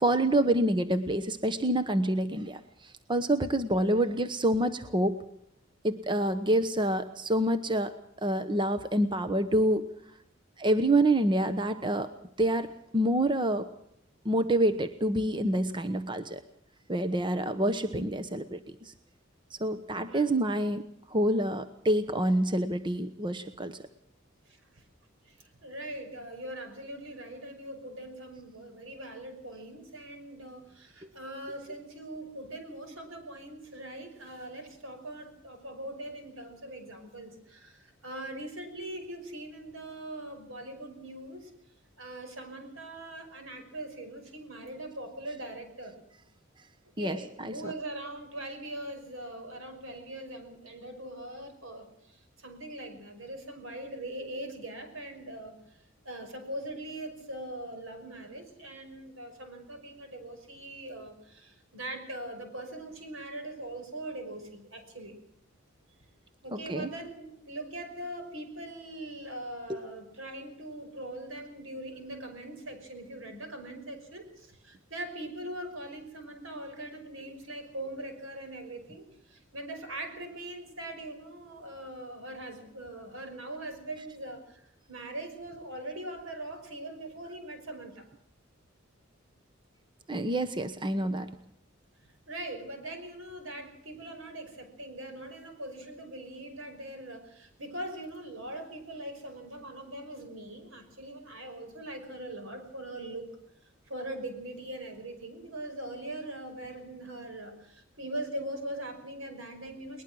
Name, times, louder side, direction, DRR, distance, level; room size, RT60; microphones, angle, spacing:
voice 1, 0.0-5.2 5.8-9.9 10.6-12.1 12.4-13.7 14.2-16.4 16.9-18.9 19.6-20.8 21.1-23.8 31.0-31.1 47.0-47.7 66.5-66.9 69.7-69.8 90.1-91.3, right 1 dB, 25° right, 11 dB, 1.0 m, -27 dB
voice 2, 24.5-24.8 25.2-41.5 42.0-45.9 47.0-55.6 56.0-65.1 66.4-84.6 84.9-88.0 92.3-103.3 103.9-110.0, right 1 dB, 75° right, 6 dB, 5.6 m, -41 dB
21.5 x 20.5 x 6.2 m, 0.73 s
head